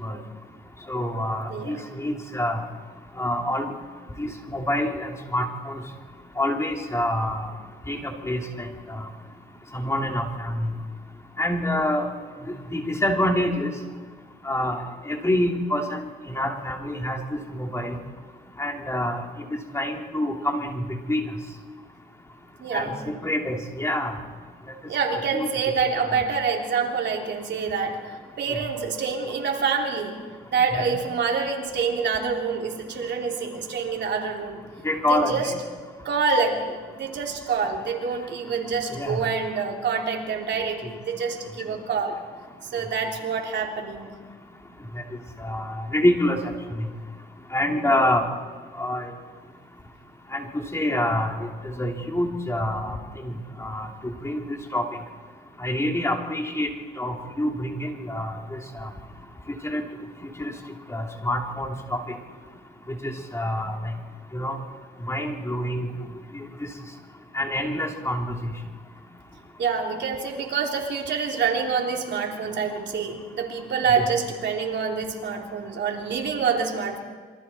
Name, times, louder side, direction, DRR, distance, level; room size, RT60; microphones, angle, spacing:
voice 1, 0.9-2.6 3.2-3.7 4.2-5.8 6.4-7.5 7.9-8.0 8.2-9.1 9.7-10.7 11.4-12.1 12.7-13.7 14.4-17.2 17.5-18.0 18.6-19.2 19.7-21.2 22.7-24.2 25.1-25.5 34.8-35.6 38.9-39.2 45.4-46.4 47.5-48.2 48.8-49.1 50.3-51.3 51.6-53.3 53.6-53.9 54.2-54.4 54.7-54.8 55.6-56.7 57.0-58.9 59.6-59.8 60.4-60.5 60.9-62.0 63.0-63.8 64.3-64.6 65.1-65.9 66.3-66.5 67.3-68.4 74.0-74.1, left 1 dB, 15° left, 2 dB, 3.1 m, -26 dB
voice 2, 1.5-1.8 22.6-23.0 24.9-30.2 30.5-34.6 35.1-35.5 36.0-42.3 42.7-44.1 69.6-77.0, right 5 dB, 60° right, 1 dB, 3.4 m, -26 dB
27.5 x 24.0 x 4.5 m, 1.5 s
cardioid pair, 90°, 20 cm